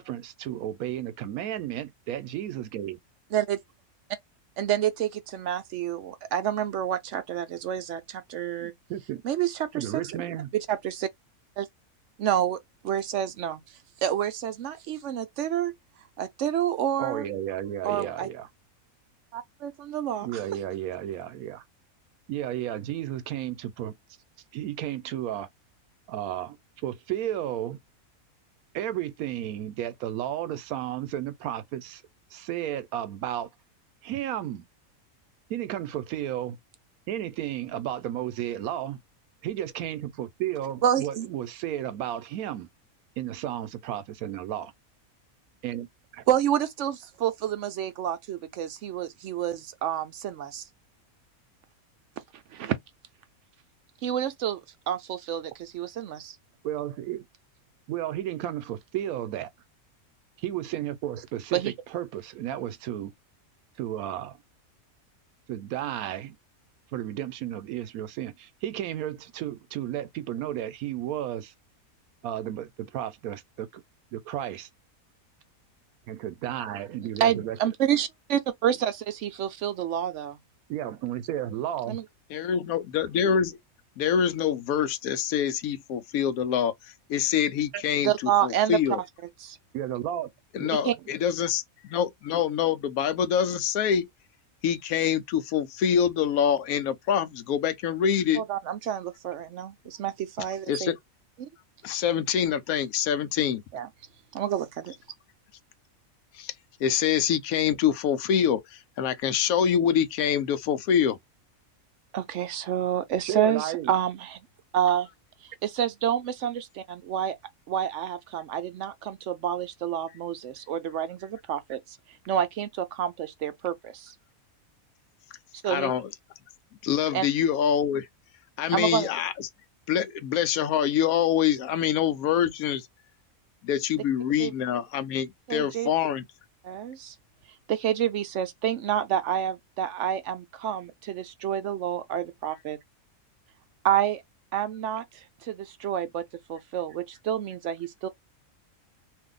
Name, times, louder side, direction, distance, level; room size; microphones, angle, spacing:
voice 1, 0.0-3.0 8.6-9.2 9.7-10.5 17.0-18.5 20.2-21.6 22.3-24.0 24.5-25.5 26.1-26.6 26.8-27.8 28.7-32.0 32.3-33.5 34.0-34.6 35.5-36.6 37.1-39.0 39.4-42.7 43.2-44.7 45.6-45.9 46.1-46.2 56.6-57.3 57.9-59.5 60.4-63.1 63.8-64.4 65.5-66.4 66.9-71.5 72.2-73.8 74.1-74.7 76.1-77.6 80.7-82.0 87.7-87.8 89.7-90.3 90.6-90.7 113.2-113.9, right 12 dB, 90° right, 1.1 m, -33 dB
voice 2, 3.3-3.6 4.6-8.7 9.2-10.2 10.5-11.1 11.6-11.7 12.2-12.6 12.8-13.6 14.0-15.7 16.2-17.3 17.8-18.3 19.3-20.4 40.8-41.3 46.3-50.6 52.5-52.8 54.0-54.6 54.9-56.4 61.5-61.7 77.2-80.4 81.9-82.0 88.0-88.8 89.4-89.6 90.8-90.9 98.3-100.9 101.4-101.5 103.7-103.9 104.3-104.9 112.1-114.4 114.7-115.1 115.6-117.4 117.7-121.8 122.3-124.1 125.6-125.9 127.1-127.3 128.7-129.1 134.4-134.5 135.5-135.9 136.6-137.1 137.7-142.8 143.8-144.2 144.5-146.2 146.5-148.1, right 10 dB, 65° right, 0.8 m, -28 dB
voice 3, 82.3-83.6 84.0-86.7 87.1-88.1 88.4-89.0 90.5-91.6 91.9-94.1 94.6-98.4 100.7-101.0 101.8-103.6 106.4-106.5 106.8-108.6 109.0-111.2 125.6-126.1 126.8-128.1 128.6-129.3 129.9-132.8 133.6-136.2, left 8 dB, 80° left, 1.0 m, -25 dB
2.7 x 2.4 x 3.7 m
omnidirectional pair, 1.5 m